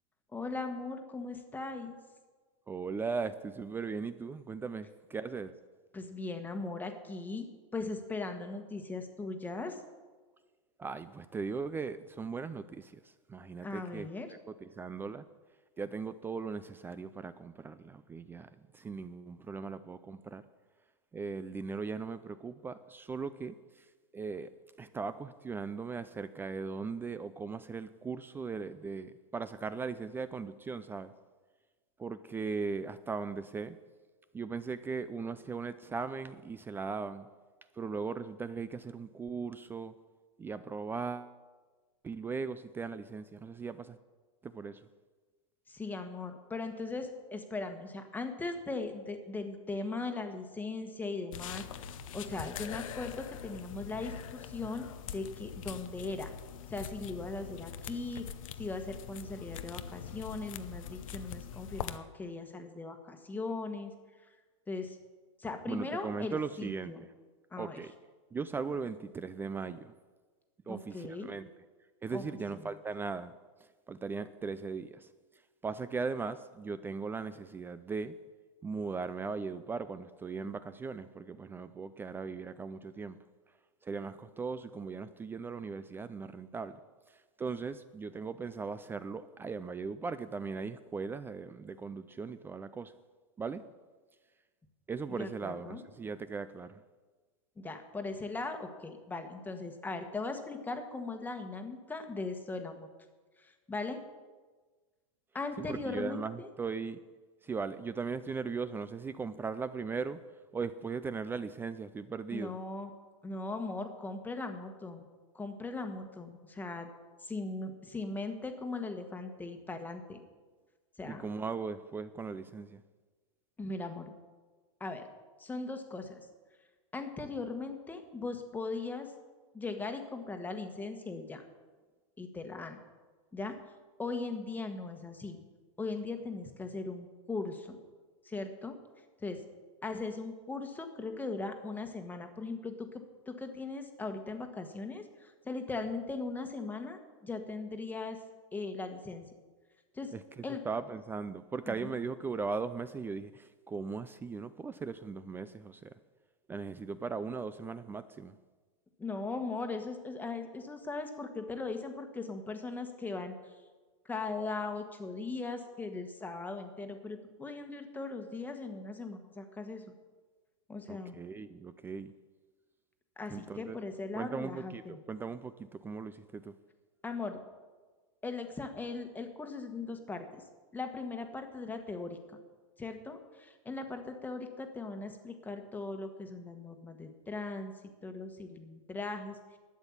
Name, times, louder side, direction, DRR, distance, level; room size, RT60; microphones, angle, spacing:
voice 1, 0.3-2.0 5.9-9.8 13.6-14.3 45.7-56.3 56.7-58.2 58.6-63.9 64.2-64.3 64.7-65.0 65.4-67.0 67.5-67.8 70.7-71.3 72.1-72.2 72.5-72.7 95.2-95.8 97.6-102.9 103.4-104.0 105.3-106.5 112.3-112.9 113.2-115.1 115.3-116.9 117.2-120.2 121.0-121.3 123.6-124.1 124.8-125.0 125.4-126.3 126.9-129.1 129.5-131.4 132.2-132.8 133.3-133.6 134.0-135.4 135.8-137.8 138.2-138.8 139.2-139.4 139.8-148.2 148.5-149.2 149.9-150.1 150.4-150.6 151.7-151.9 159.0-163.6 164.0-169.8 170.7-171.2 173.2-175.0 177.0-177.4 178.2-180.4 180.7-182.4 182.8-187.7 188.0-189.6, left 3 dB, 10° left, 6 dB, 1.3 m, -39 dB
voice 2, 2.7-5.5 10.8-13.0 13.3-14.1 14.5-15.3 15.8-20.4 21.1-23.9 24.1-24.5 24.8-31.1 32.0-33.8 34.3-37.3 37.8-39.9 40.4-41.3 42.0-44.0 44.4-44.8 65.7-66.9 67.6-67.9 68.3-69.9 70.7-71.5 72.0-73.3 73.9-75.1 75.6-78.2 78.6-83.2 83.8-86.8 87.4-92.9 93.4-93.6 94.9-96.8 105.6-107.0 107.4-110.2 110.5-112.5 121.1-122.8 150.1-155.9 156.5-158.4 170.9-172.1 173.3-173.8 174.2-176.5, right 5 dB, 10° right, 13 dB, 0.4 m, -38 dB
sound 1, 51.3-62.0, left 9 dB, 75° left, 0.7 m, -43 dB
12.0 x 8.1 x 7.2 m, 1.3 s
hypercardioid pair, 130°, 17 cm